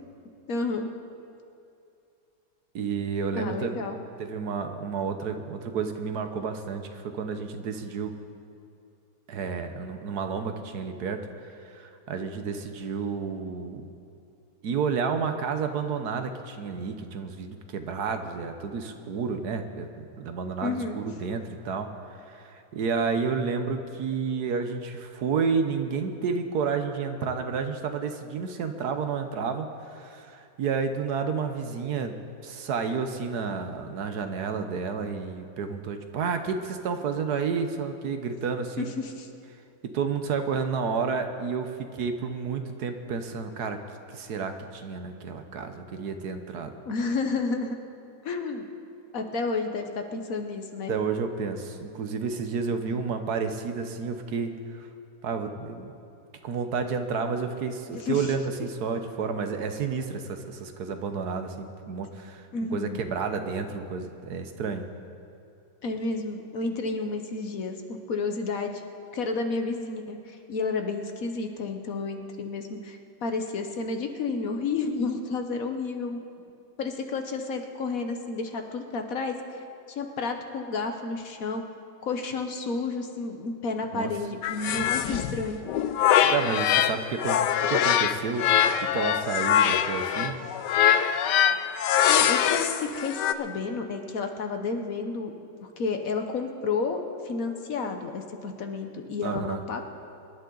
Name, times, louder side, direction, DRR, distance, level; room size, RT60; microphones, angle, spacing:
voice 1, 0.5-0.9 3.3-4.0 20.6-21.0 38.8-39.3 46.8-47.8 48.2-48.6 49.1-51.0 57.9-58.3 62.5-63.0 65.8-68.8 69.1-76.2 76.8-79.6 79.9-81.6 82.0-85.6 92.1-95.3 95.6-99.8, left 4 dB, 55° left, 5 dB, 1.3 m, -31 dB
voice 2, 2.7-3.8 4.2-8.1 9.3-13.8 14.6-21.9 22.2-32.2 32.4-38.9 39.8-43.8 44.1-46.7 50.9-54.9 55.2-55.9 56.4-64.9 83.9-84.1 86.2-88.5 88.9-90.4 99.2-99.6, right 5 dB, 70° right, 7 dB, 1.4 m, -31 dB
sound 1, 84.4-86.9 87.2-93.3, left 9 dB, 80° left, 1.3 m, -23 dB
25.0 x 11.0 x 3.9 m, 2.6 s
omnidirectional pair, 1.8 m